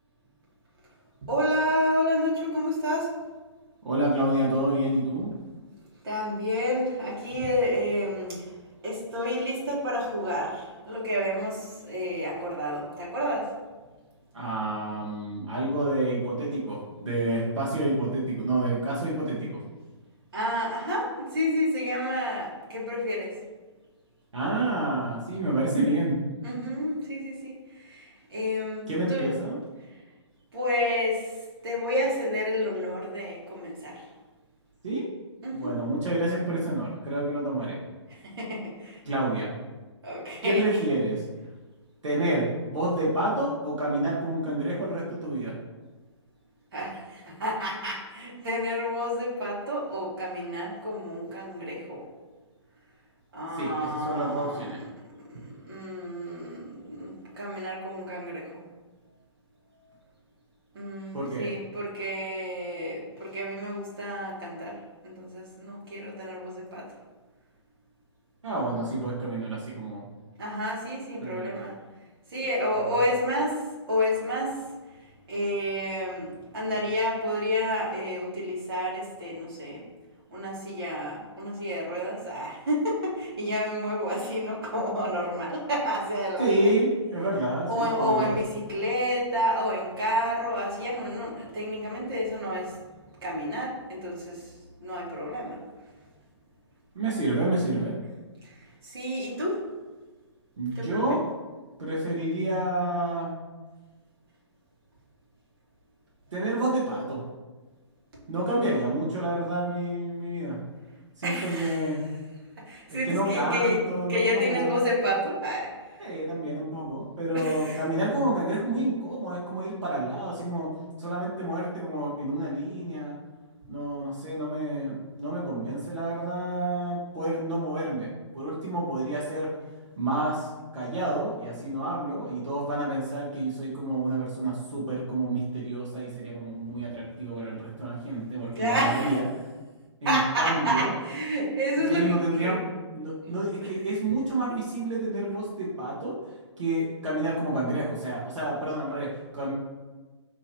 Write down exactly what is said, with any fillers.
Hola, hola Nacho, ¿cómo estás? Hola Claudia, ¿todo bien? ¿Y tú? También, aquí eh, estoy lista para jugar lo que habíamos eh, acordado. ¿Te acuerdas? Am, algo de hipotético, de espacio hipotético, no, de caso hipotético. Ah, ajá, sí, sí, se llama ¿Qué prefieres? Ah, sí, me parece bien. Ujú, sí, sí, sí. Em, ¿Quién tú- empieza? pues te voy a ceder el honor de comenzar. ¿Sí? Bueno, Ujú. muchas gracias por ese honor, creo que lo tomaré. Claudia, ¿qué Ok. prefieres? ¿Tener voz de pato o caminar como un cangrejo el resto de tu vida? ¿Tener voz de pato o caminar como un cangrejo? Sí, esas son las dos Ah, opciones. mm, caminar como un cangrejo. Mm, ¿Por qué? sí, porque porque a mí me gusta cantar, entonces no quiero tener voz de pato. Ah, bueno, sí, puedes caminar así como Ajá, sí, sin problema. tranquilamente. Sí, o, o es más, o es más, eh, andaría, podría eh, utilizar, este, no sé, una silla, una silla de ruedas, ah, y ya me muevo así, ¿no? Como normal, hacia adelante. Sí, es verdad, O, sí, en- o en podrías. bicicleta, o en carro, así ya no, no, técnicamente eso no es caminar, entonces no hay problema. Me sirve, me sirve. Sí, ¿y tú? ¿Qué prefieres? Yo preferiría tener voz de pato. No cambiaría mucho, la verdad, mi, mi vida. Siento que es que ¿Sientes no que, que, canto, no que es ya tienes voz como... de pato? Ah, Eh, también un poco, pero caminar como cangrejo es muy incómodo, es como ir para el lado, así como solamente moverte como en una línea. No, no sé, no me, no me convence, la verdad, poder no moverme. Por último, podría ser más callado y así no hablo y todos van a pensar que yo soy como una persona súper como misteriosa y sería como muy atractivo para el resto de la gente porque no hablaría. En cambio, eso es lo que no que... tendría, que- no, no, es que es mucho más visible tener voz de pato que caminar como cangrejo. O sea, o sea, perdón, al revés. Cam-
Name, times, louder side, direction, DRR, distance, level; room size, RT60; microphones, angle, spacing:
voice 1, 1.2-3.1 6.0-8.4 8.8-13.5 20.3-23.3 26.4-27.5 27.8-29.3 30.5-31.3 31.6-34.0 35.4-35.8 38.4-39.0 40.0-40.6 46.7-52.0 53.3-54.7 55.3-58.6 60.7-64.8 65.0-66.8 70.4-71.7 72.3-73.6 73.9-74.6 75.3-79.8 80.3-86.7 87.7-92.7 93.2-94.4 94.8-95.6 98.8-99.6 100.7-101.1 108.5-108.8 111.2-111.8 112.7-113.8 114.1-115.7 117.3-117.8 138.5-139.1 140.0-142.6 143.2-143.7, equal, 50° right, -5 dB, 1.5 m, -30 dB
voice 2, 3.8-5.3 14.3-19.6 24.3-26.2 28.9-29.6 34.8-35.1 35.5-37.8 39.0-39.5 40.4-41.2 42.0-45.6 53.5-54.8 61.1-61.5 68.4-70.1 71.2-71.5 86.4-88.4 96.9-97.9 100.6-101.2 101.8-103.3 106.3-107.2 108.3-110.6 111.2-112.0 112.9-114.8 116.0-120.7 121.0-123.1 123.7-128.1 128.3-129.5 130.0-139.2 140.0-140.9 141.8-142.6 142.9-146.2 146.6-149.5, right 1 dB, 80° right, -6 dB, 1.1 m, -29 dB
5.1 x 3.0 x 2.9 m, 1.3 s
figure-of-eight pair, 135°, 16 cm